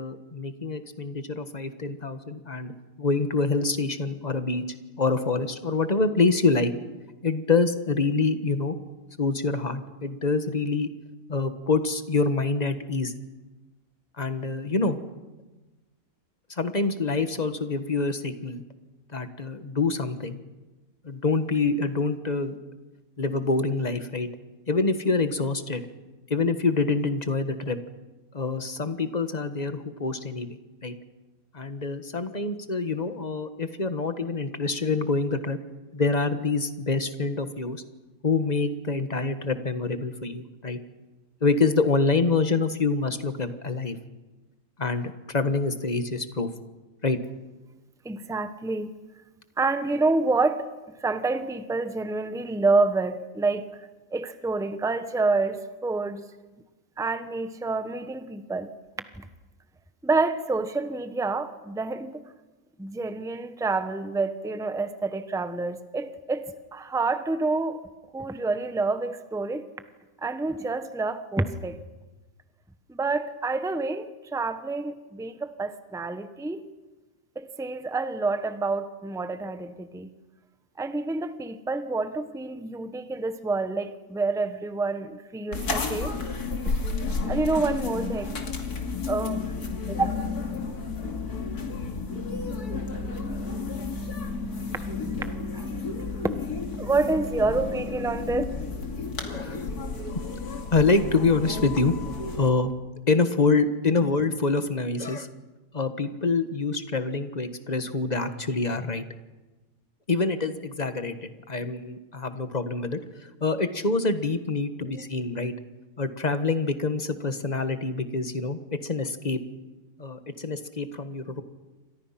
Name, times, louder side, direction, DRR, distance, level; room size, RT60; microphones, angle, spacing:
voice 1, 0.0-2.7 3.0-4.6 5.0-6.7 7.2-8.8 9.2-10.9 11.3-13.1 14.2-15.0 16.6-18.6 19.1-20.4 21.0-22.6 23.2-24.3 24.7-25.8 26.3-27.8 28.3-30.5 30.8-30.9 31.5-35.6 35.9-37.8 38.2-40.8 41.4-44.0 44.8-46.5 47.0-47.2 99.2-99.7 100.7-101.9 102.3-102.7 103.1-105.3 105.7-109.0 110.1-115.5 116.0-119.4 120.0-121.4, left 3 dB, 30° left, 9 dB, 1.4 m, -26 dB
voice 2, 48.0-48.9 49.6-50.6 51.0-53.8 54.1-56.2 57.0-58.7 59.1-59.2 60.0-62.2 62.8-67.8 68.1-69.6 70.2-71.8 72.9-76.7 77.3-80.1 80.8-86.1 87.3-88.4 89.1-90.1 91.7-98.4, right 3 dB, ahead, 10 dB, 1.0 m, -28 dB
sound 1, 85.5-102.5, left 4 dB, 85° left, 2.9 m, -32 dB
29.0 x 25.5 x 5.8 m, 1.1 s
omnidirectional pair, 1.6 m